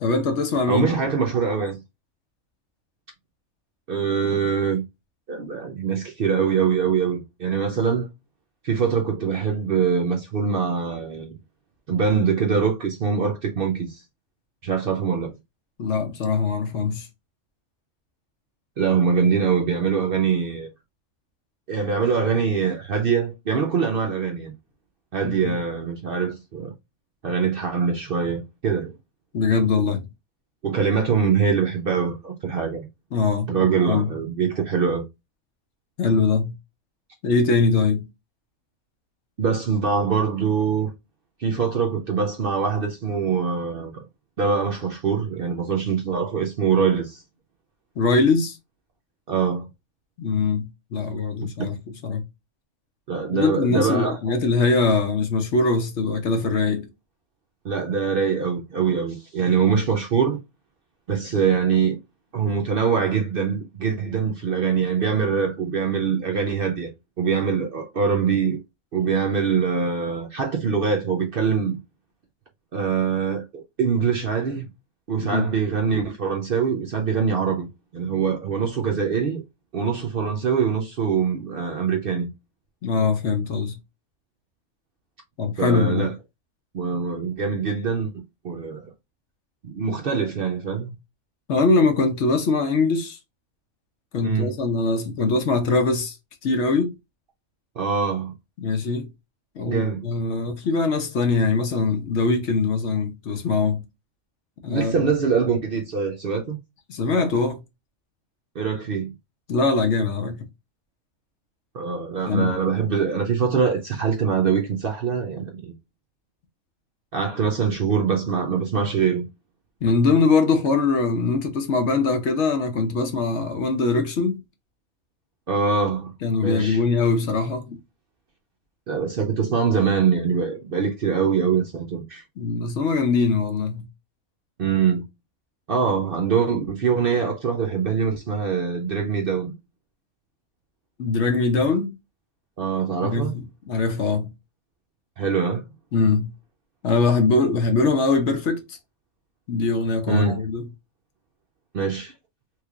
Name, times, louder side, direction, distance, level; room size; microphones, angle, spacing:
voice 1, 0.0-0.9 15.8-17.1 25.2-25.6 29.3-30.0 33.1-33.5 33.9-34.1 36.0-36.5 37.2-38.1 48.0-48.6 50.2-52.2 53.3-56.9 59.7-59.8 75.2-75.5 82.8-83.8 85.4-86.1 91.5-93.2 94.1-96.2 96.4-96.9 98.6-99.1 99.6-103.8 104.6-105.1 106.9-107.6 109.5-110.4 112.3-112.6 119.8-124.4 126.2-127.8 132.4-133.9 141.0-142.0 143.0-144.3 145.9-146.3 146.8-148.8 149.5-150.6, left 4 dB, 60° left, 1.0 m, -22 dB
voice 2, 0.7-1.8 3.9-4.8 5.3-8.1 8.6-11.3 11.9-14.0 14.6-15.3 18.8-20.7 21.7-24.5 25.1-26.7 27.2-28.9 30.6-32.9 33.5-35.0 39.4-40.9 41.4-44.0 44.4-47.2 49.3-49.7 51.6-51.7 53.1-54.4 57.6-60.4 61.1-62.0 62.3-66.9 67.2-68.6 68.9-71.8 72.7-74.7 75.1-79.4 79.7-82.3 85.6-86.1 86.7-88.1 88.4-88.9 89.6-91.0 94.2-94.5 97.8-98.3 99.6-100.0 104.7-106.6 108.6-109.1 111.7-115.7 117.1-119.3 125.5-126.1 126.4-126.8 128.9-132.2 134.6-135.1 135.7-139.5 142.6-143.3 145.2-145.6 150.1-150.4 151.7-152.1, right 6 dB, 55° right, 0.6 m, -23 dB
3.2 x 3.2 x 2.3 m
omnidirectional pair, 1.4 m